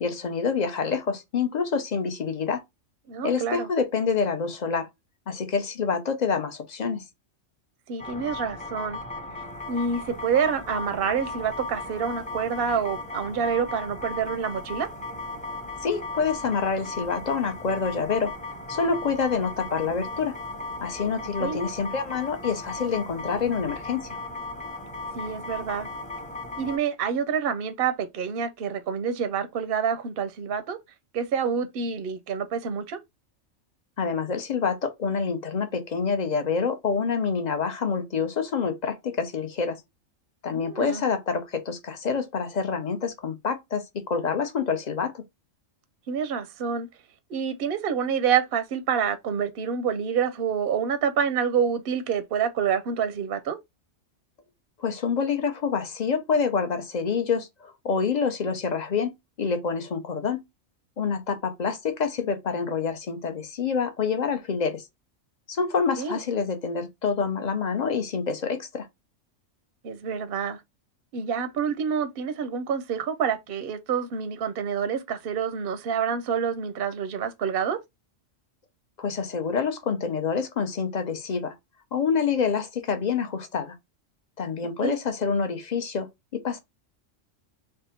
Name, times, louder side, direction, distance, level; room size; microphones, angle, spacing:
voice 1, 0.0-2.6 3.2-4.9 5.3-7.0 15.8-18.3 18.7-20.3 20.8-24.2 34.0-39.8 40.4-45.2 54.8-59.1 59.4-60.4 61.0-64.8 65.5-68.9 79.0-81.5 81.9-83.8 84.4-86.6, left 5 dB, 45° left, 0.6 m, -27 dB
voice 2, 3.1-3.7 7.9-9.0 9.7-14.9 21.4-21.6 25.1-25.9 26.6-30.8 31.1-33.0 40.5-41.0 46.1-46.9 47.3-53.6 66.0-66.2 69.8-70.6 71.1-77.8 84.8-84.9, right 7 dB, 60° right, 0.7 m, -27 dB
sound 1, 8.0-26.8, left 2 dB, 10° left, 0.6 m, -36 dB
3.4 x 2.4 x 4.3 m
omnidirectional pair, 1.3 m